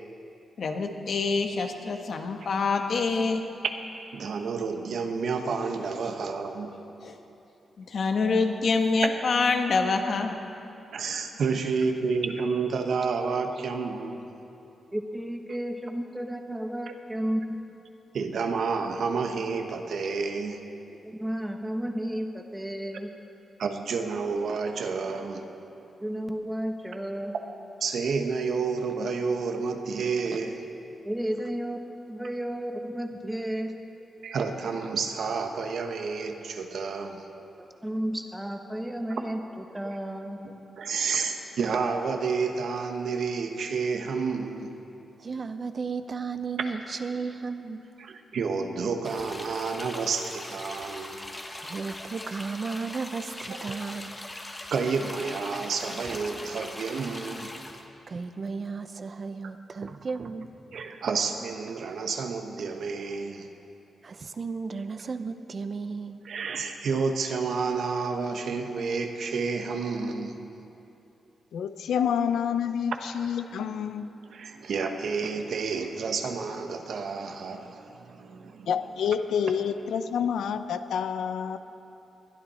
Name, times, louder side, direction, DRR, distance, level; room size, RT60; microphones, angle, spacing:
voice 1, 0.6-3.4 7.0-7.2 7.8-10.3, left 4 dB, 60° left, 5 dB, 1.3 m, -26 dB
voice 2, 4.1-6.7 10.9-14.3 16.9-17.0 18.1-20.6 23.6-25.4 27.8-30.6 34.2-37.2 39.8-40.0 40.4-44.7 48.0-51.3 53.7-53.8 54.7-57.5 60.7-63.5 66.2-70.4 74.3-79.0, right 5 dB, 75° right, 5 dB, 1.2 m, -30 dB
voice 3, 14.9-17.6 21.0-23.1 26.0-27.3 31.0-33.7 37.8-40.5, equal, 10° right, 4 dB, 1.4 m, -32 dB
voice 4, 45.2-47.9 50.8-50.9 51.6-54.2 58.1-60.6 64.0-66.2, right 4 dB, 50° right, 10 dB, 0.7 m, -34 dB
sound 1, 49.0-57.8, left 1 dB, 25° left, 1.5 m, -41 dB
voice 5, 71.5-74.1 78.7-81.6, left 7 dB, 90° left, 10 dB, 0.6 m, -28 dB
20.5 x 12.0 x 4.3 m, 2.9 s
cardioid pair, 75°, 0 cm